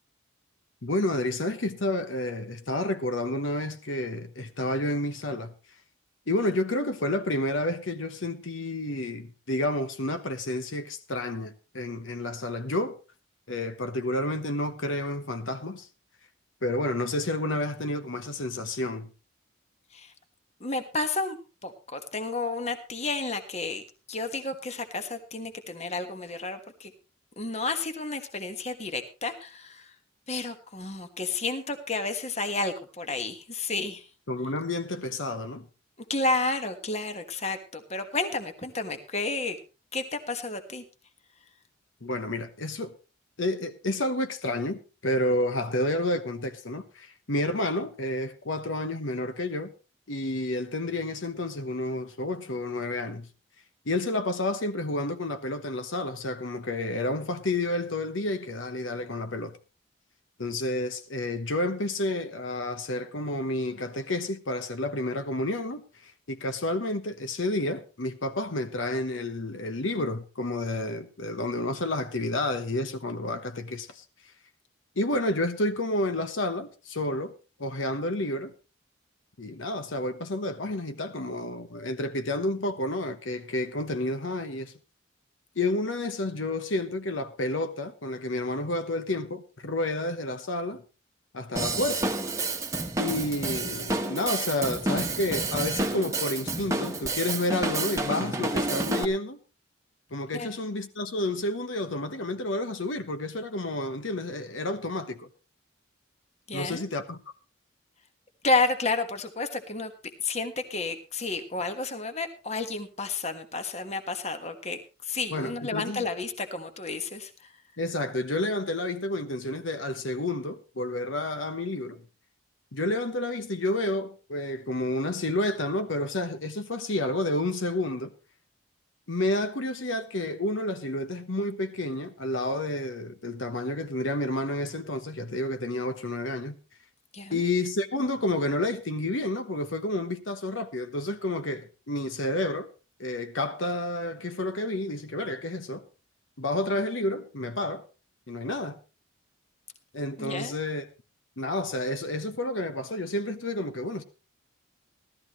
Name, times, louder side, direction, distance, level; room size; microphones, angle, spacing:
voice 1, 0.8-5.5 6.3-13.0 13.5-15.9 16.6-19.1 34.3-35.7 42.0-42.9 43.4-49.7 50.1-53.3 53.9-59.6 60.4-74.0 75.0-77.3 77.6-78.5 79.4-84.7 85.6-90.8 91.3-92.1 93.0-99.4 100.1-105.3 106.5-107.3 115.3-116.0 117.8-122.0 122.7-128.1 129.1-136.6 137.3-142.7 143.0-145.8 146.4-147.8 148.3-148.8 149.9-150.9 151.4-154.0, left 1 dB, 75° left, 1.1 m, -30 dB
voice 2, 20.6-21.4 21.6-23.8 24.1-26.9 27.4-29.9 30.3-34.1 36.1-39.6 39.9-40.8 100.3-100.5 106.5-106.8 108.4-109.9 110.2-117.3 137.1-137.5 150.2-150.5, left 3 dB, 35° left, 1.4 m, -31 dB
Drum kit / Drum, 91.5-99.0, right 2 dB, 15° right, 1.2 m, -29 dB
17.0 x 13.0 x 3.1 m
head